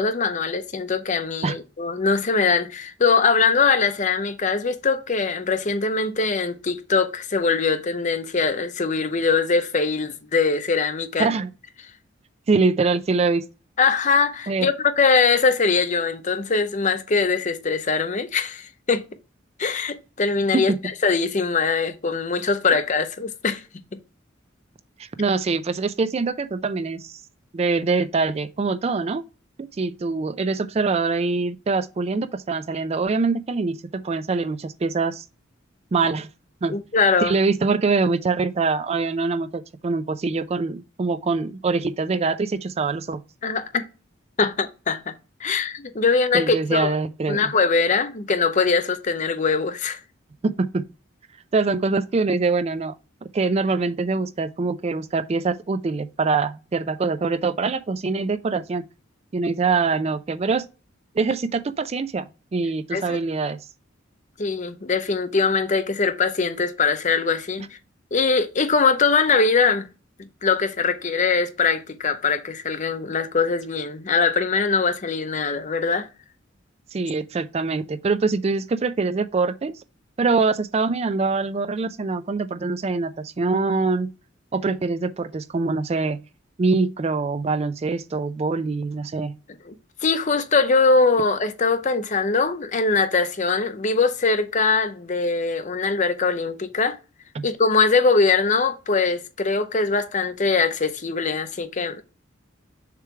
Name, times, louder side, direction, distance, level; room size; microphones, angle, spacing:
voice 1, 0.0-11.3 13.8-19.1 19.6-20.7 21.0-23.6 23.9-24.0 36.7-37.4 43.4-43.8 44.4-45.1 45.4-46.9 47.3-50.0 62.9-63.2 64.4-67.8 68.1-69.9 70.2-76.1 89.7-89.8 90.0-97.0 97.4-102.0, left 4 dB, 40° left, 0.6 m, -22 dB
voice 2, 12.5-13.4 14.5-14.7 20.5-20.8 25.0-27.1 27.5-29.2 29.6-35.2 35.9-36.3 36.6-36.7 37.2-43.2 46.3-47.5 50.4-50.8 51.5-53.0 53.3-58.8 59.3-60.7 61.1-63.6 76.9-79.8 80.2-84.1 84.5-86.2 86.6-89.3 97.4-97.5, right 4 dB, 30° right, 0.4 m, -24 dB
6.8 x 3.2 x 4.6 m
head